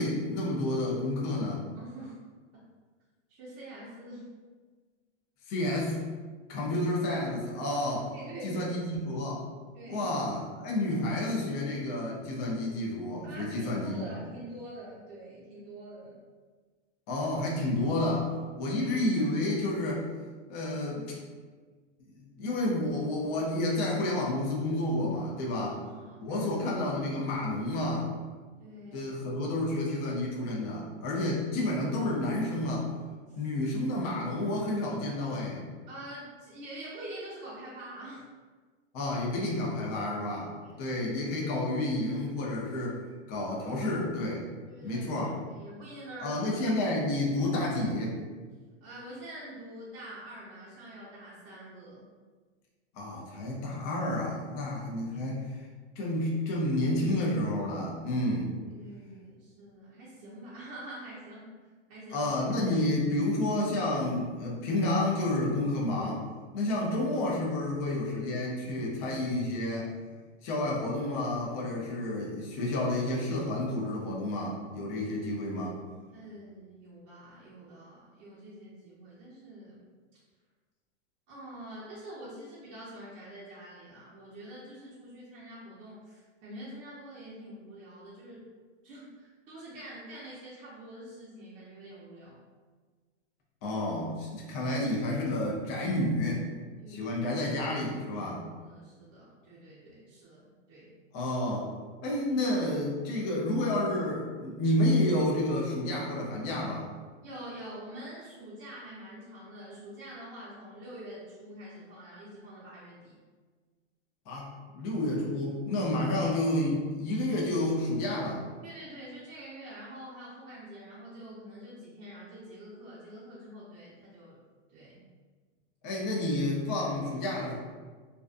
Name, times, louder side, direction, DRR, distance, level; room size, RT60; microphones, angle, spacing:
voice 1, 0.0-1.6 5.5-6.0 6.5-8.1 8.4-9.4 9.9-14.0 17.1-20.1 20.5-21.2 22.1-25.8 26.2-28.1 28.9-32.9 33.4-35.7 38.9-43.0 43.3-44.5 44.8-45.3 46.2-48.2 52.9-55.6 56.0-58.5 62.1-66.2 66.5-70.0 70.4-75.8 93.6-96.4 96.9-98.5 101.1-101.7 102.0-106.9 114.3-118.4 125.8-127.6, left 1 dB, 25° left, -3 dB, 0.4 m, -30 dB
voice 2, 1.7-2.2 3.3-4.3 6.6-6.8 8.1-9.0 9.7-10.1 13.2-16.2 18.7-18.8 25.5-25.6 25.8-26.5 28.6-29.1 31.1-31.2 33.3-33.4 35.9-38.3 40.6-41.0 44.7-46.4 48.8-52.1 58.7-61.6 61.9-62.3 76.1-79.8 81.3-88.4 88.8-92.4 96.8-97.2 98.1-98.3 98.6-100.9 107.2-113.2 118.6-124.4 124.7-125.0, right 1 dB, 30° right, -8 dB, 0.6 m, -46 dB
2.4 x 2.3 x 2.3 m, 1.4 s
hypercardioid pair, 135°, 37 cm